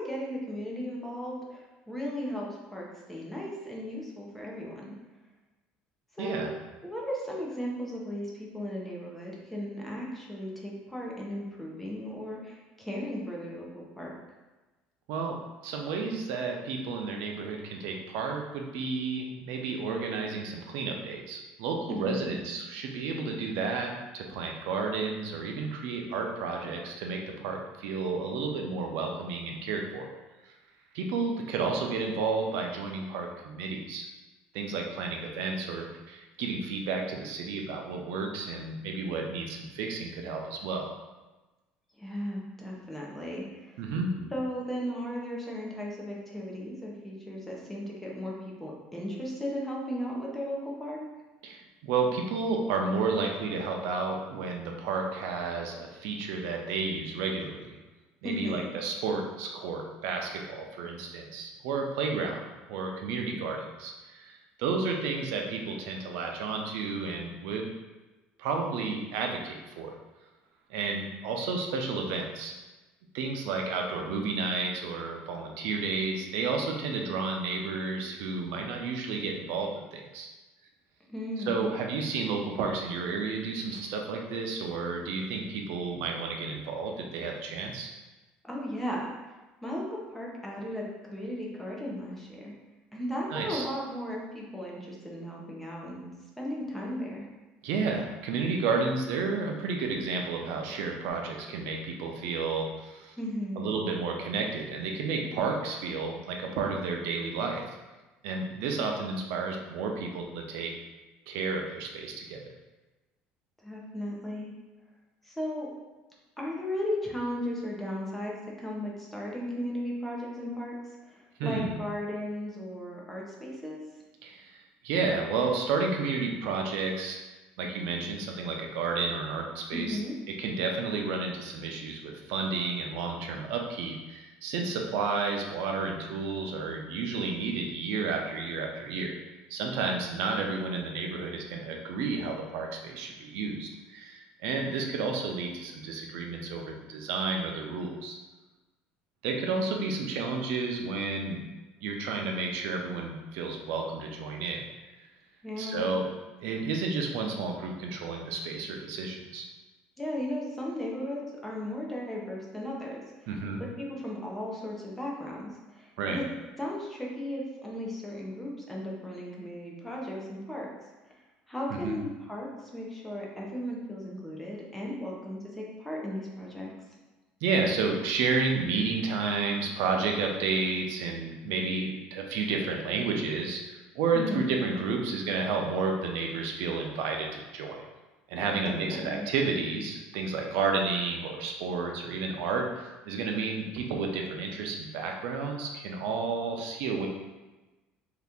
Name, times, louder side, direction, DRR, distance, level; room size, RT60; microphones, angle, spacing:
voice 1, 0.0-4.9 6.1-6.5 6.8-14.1 21.9-22.4 42.0-43.8 44.3-51.0 58.2-58.7 81.1-81.7 88.4-89.1 89.6-92.5 92.9-96.1 96.4-97.3 103.2-103.7 113.6-114.5 115.2-115.7 116.4-120.8 121.1-123.8 129.7-130.2 155.4-155.9 160.0-163.3 163.6-166.2 166.6-170.7 171.1-171.2 171.5-176.7 184.1-184.5 188.7-189.3, left 1 dB, 5° left, -3 dB, 0.6 m, -36 dB
voice 2, 6.2-6.5 15.1-30.1 30.9-34.1 34.5-40.9 43.8-44.3 51.4-57.8 58.2-67.7 68.4-69.9 70.7-72.5 73.1-80.3 81.5-87.9 93.3-93.7 97.6-103.2 103.6-107.6 108.2-110.7 111.3-112.4 121.4-121.7 124.2-124.6 124.8-127.2 127.6-130.0 130.4-139.2 139.5-148.2 149.2-151.4 151.8-154.6 155.6-156.1 156.4-159.5 163.3-163.6 166.0-166.2 171.7-172.0 177.4-187.8 188.3-197.1, right 4 dB, 80° right, 2 dB, 0.5 m, -31 dB
2.8 x 2.4 x 3.5 m, 1.1 s
cardioid pair, 155°, 4 cm